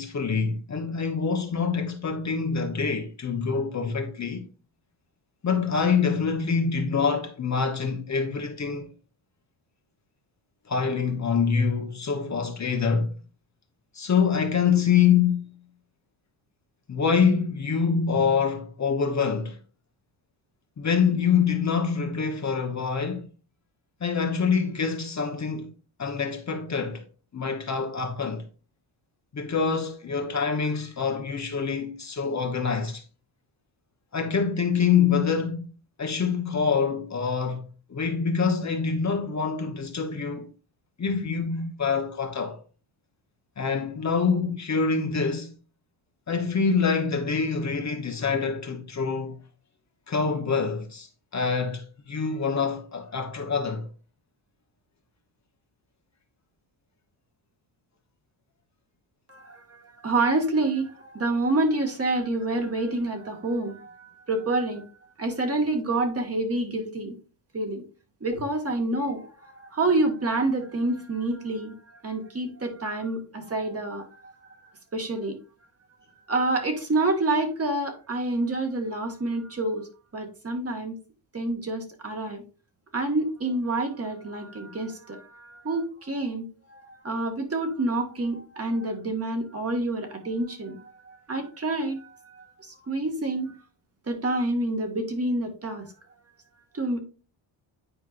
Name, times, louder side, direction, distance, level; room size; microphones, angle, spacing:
voice 1, 0.0-4.4 5.4-8.9 10.7-13.1 13.9-15.5 16.9-19.6 20.8-23.3 24.0-25.7 26.0-27.0 27.3-28.5 29.3-33.0 34.1-35.7 36.0-40.5 41.0-42.6 43.6-45.5 46.3-49.4 50.1-53.9, left 6 dB, 35° left, 1.1 m, -25 dB
voice 2, 59.3-64.9 65.2-67.1 67.5-67.8 68.2-74.3 74.6-75.4 76.3-79.9 80.1-81.0 81.3-82.4 82.9-93.6 94.1-95.9 96.7-97.0, right 2 dB, 30° right, 1.7 m, -28 dB
9.8 x 4.5 x 2.5 m
cardioid pair, 90°, 50 cm